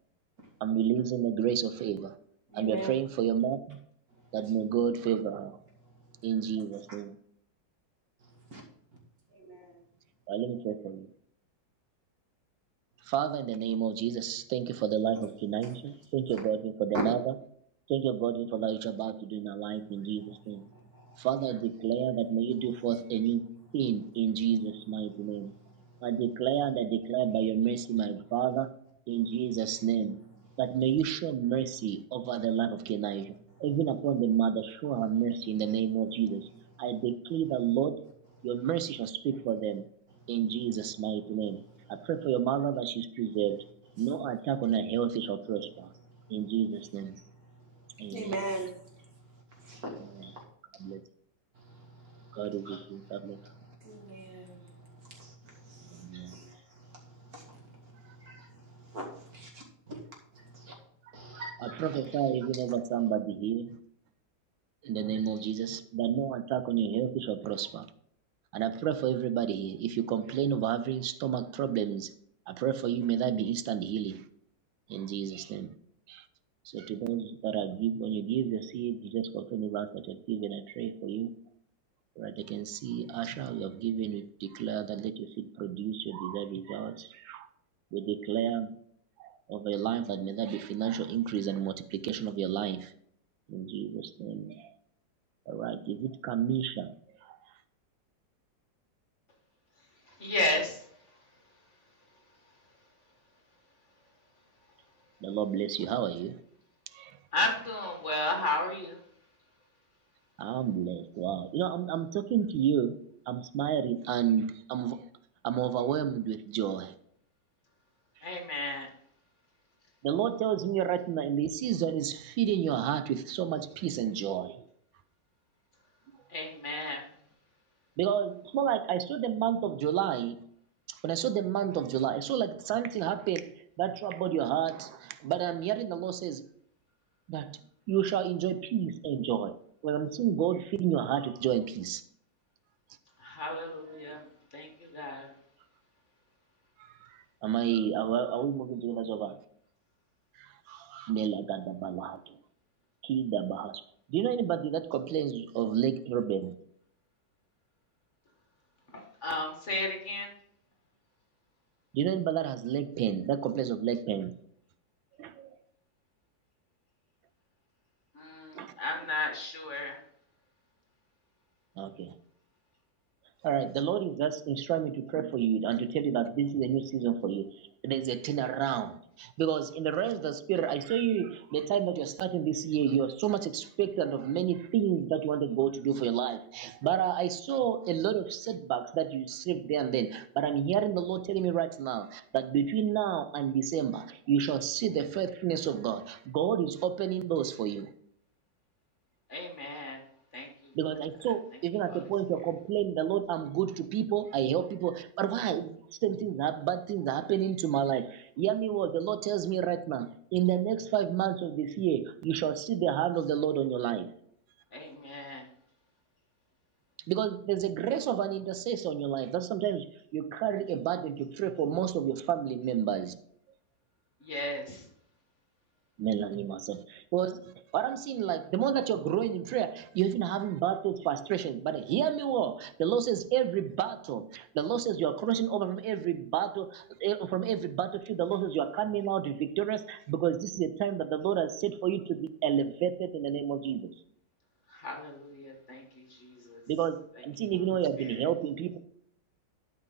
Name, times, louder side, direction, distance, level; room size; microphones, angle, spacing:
voice 1, 0.6-2.1 2.5-3.8 4.3-5.6 6.2-7.1 10.3-11.1 13.1-17.3 17.9-20.7 21.2-23.5 23.7-25.5 26.0-28.7 29.1-30.2 30.6-36.5 36.8-38.1 38.4-39.9 40.3-41.6 41.9-43.6 44.0-45.9 46.3-47.2 48.0-48.4 50.0-50.3 50.8-51.0 52.3-53.4 55.9-56.4 61.6-63.8 64.8-67.9 68.5-72.1 72.5-74.3 74.9-75.7 76.1-76.2 76.6-81.3 82.2-87.5 87.9-88.8 89.2-92.9 93.5-94.8 95.5-97.0 97.2-97.4 105.2-106.4 106.9-107.2 110.4-115.1 115.4-117.0 120.0-124.6 128.0-130.4 130.9-136.5 137.3-137.6 137.9-139.6 139.8-142.0 144.1-144.2 146.8-149.4 150.4-152.4 153.0-153.8 154.1-156.6 161.9-164.4 165.2-165.6 168.5-168.7 171.8-172.2 173.4-197.9 200.7-214.1 217.1-223.2 226.0-243.9 246.7-248.8, right 10 dB, 85° right, 1.3 m, -30 dB
voice 2, 2.5-2.9 8.5-8.6 9.3-9.7 20.7-21.2 48.1-48.7 49.5-50.4 50.8-50.9 51.6-52.8 53.1-53.2 53.4-53.5 53.8-60.0 60.3-60.7 61.1-61.7 62.1-62.2 65.0-65.4, right 2 dB, 50° right, 2.6 m, -43 dB
voice 3, 100.1-101.2 107.3-109.0 118.2-118.9 126.3-127.1 143.2-145.3 158.9-160.3 168.1-170.0 199.3-200.0 200.3-200.7 201.9-202.0 214.7-215.5 224.2-224.9 244.7-246.6 248.0-248.2, left 2 dB, 40° left, 1.8 m, -34 dB
12.0 x 5.4 x 3.9 m
omnidirectional pair, 2.0 m